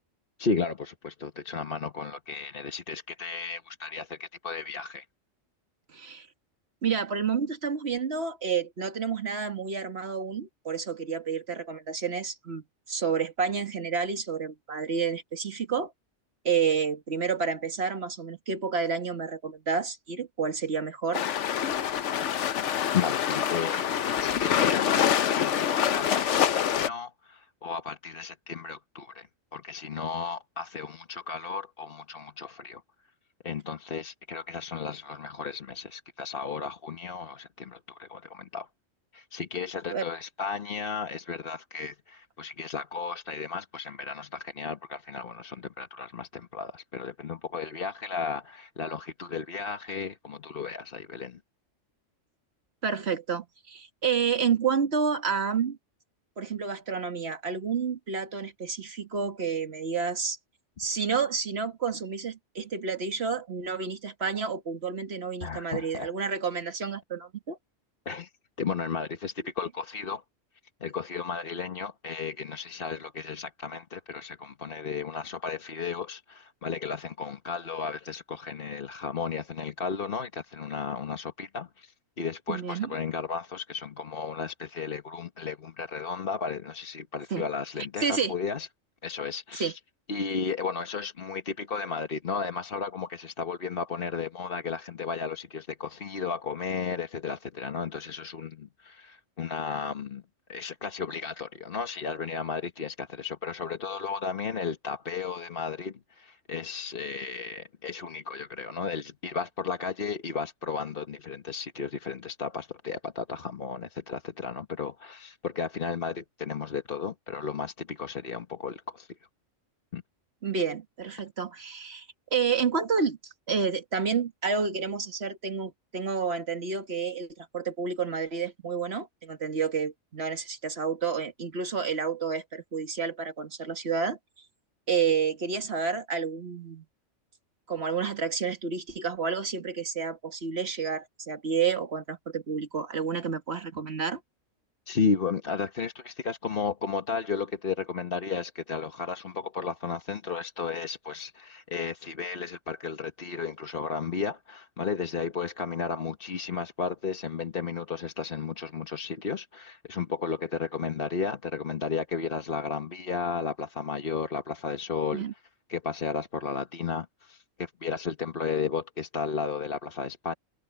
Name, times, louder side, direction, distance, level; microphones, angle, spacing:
voice 1, 0.4-5.0 22.9-23.9 24.2-29.3 29.5-32.8 33.4-38.7 39.1-51.4 65.4-66.1 68.0-68.3 68.6-70.2 70.8-88.7 89.0-89.7 90.1-100.2 100.5-119.1 119.9-120.0 144.9-165.2 165.7-170.3, left 5 dB, 45° left, 1.3 m, -34 dB
voice 2, 5.9-6.3 6.8-15.9 16.4-21.3 39.9-40.1 52.8-55.8 56.4-60.4 60.8-67.6 82.5-83.0 87.3-87.5 88.0-88.3 89.6-89.7 120.4-122.1 122.3-123.2 123.5-134.2 134.9-136.8 137.7-144.2 165.1-165.3, right 6 dB, 55° right, 2.0 m, -30 dB
sound 1, 21.1-26.9, left 9 dB, 70° left, 1.0 m, -26 dB
omnidirectional pair, 1.3 m